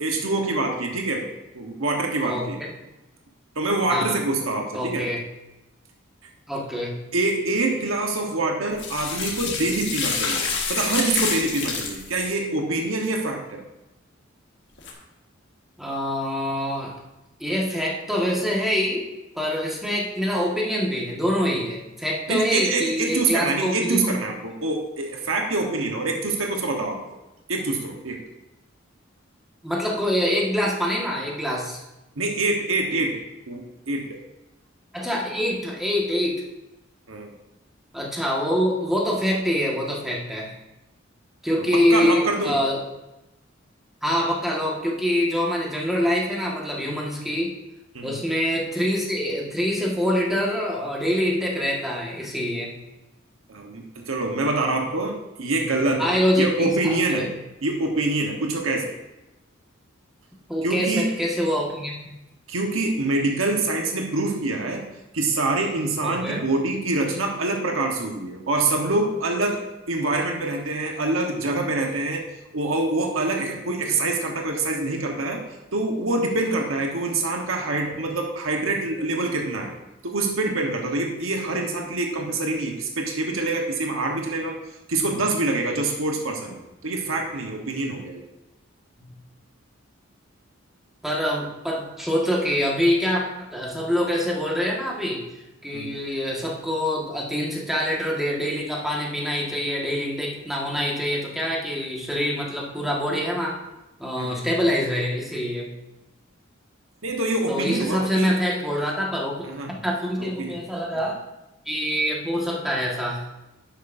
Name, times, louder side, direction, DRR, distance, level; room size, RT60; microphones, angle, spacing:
voice 1, 0.0-1.3 1.5-2.6 3.5-5.1 7.1-13.6 22.3-27.0 27.5-28.2 32.2-33.2 33.5-34.2 37.1-37.3 41.7-42.6 47.9-48.2 53.5-57.3 57.6-58.9 60.6-61.1 62.5-69.6 69.9-72.3 72.5-75.4 75.7-79.7 80.0-84.6 84.9-88.2 95.7-95.9 104.2-104.4 107.0-108.3 109.4-109.8 110.2-110.7, right 2 dB, 85° right, 2 dB, 1.2 m, -25 dB
voice 2, 4.7-5.2 6.5-7.0 15.8-16.9 17.4-19.1 19.4-24.2 29.6-31.8 34.9-36.4 37.9-40.6 41.4-42.8 44.0-47.5 48.0-52.8 56.0-57.3 60.5-61.9 66.0-66.4 89.0-89.1 91.0-93.2 93.5-95.2 95.6-103.6 104.0-105.7 107.5-109.4 109.8-111.2 111.7-113.2, equal, ahead, -4 dB, 1.6 m, -25 dB
sound 1, 8.8-12.2 14.8-14.9, left 5 dB, 60° left, 1.6 m, -28 dB
11.0 x 8.9 x 2.7 m, 0.97 s
head